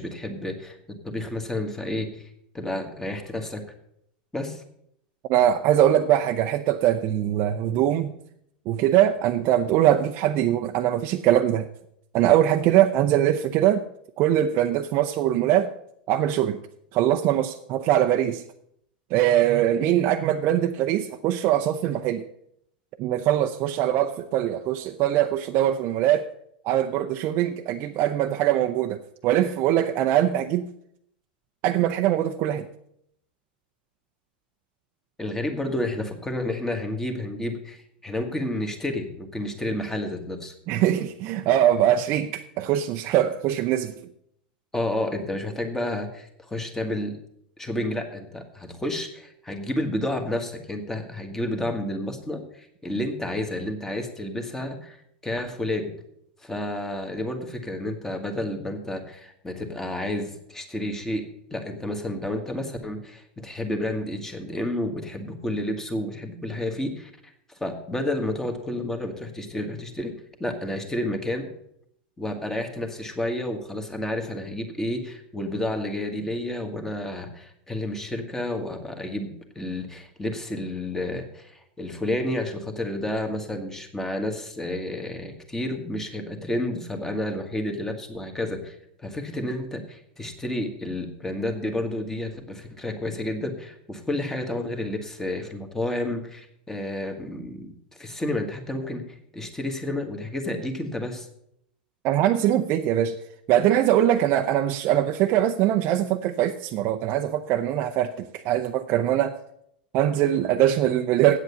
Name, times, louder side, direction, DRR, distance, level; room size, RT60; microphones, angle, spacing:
voice 1, 0.0-3.6 4.3-4.6 35.2-40.5 44.7-47.2 47.6-55.0 55.2-55.9 56.4-70.1 70.4-71.5 72.2-101.3, left 1 dB, 10° left, 5 dB, 1.6 m, -30 dB
voice 2, 5.3-8.1 8.7-11.7 12.1-13.8 14.2-15.7 16.1-16.6 16.9-18.4 19.1-22.2 23.0-26.3 26.6-30.7 31.6-32.7 40.7-44.0 102.0-103.2 103.5-109.4 109.9-111.4, right 11 dB, 45° right, 5 dB, 0.5 m, -22 dB
8.4 x 7.9 x 6.9 m, 0.73 s
hypercardioid pair, 120°, 5 cm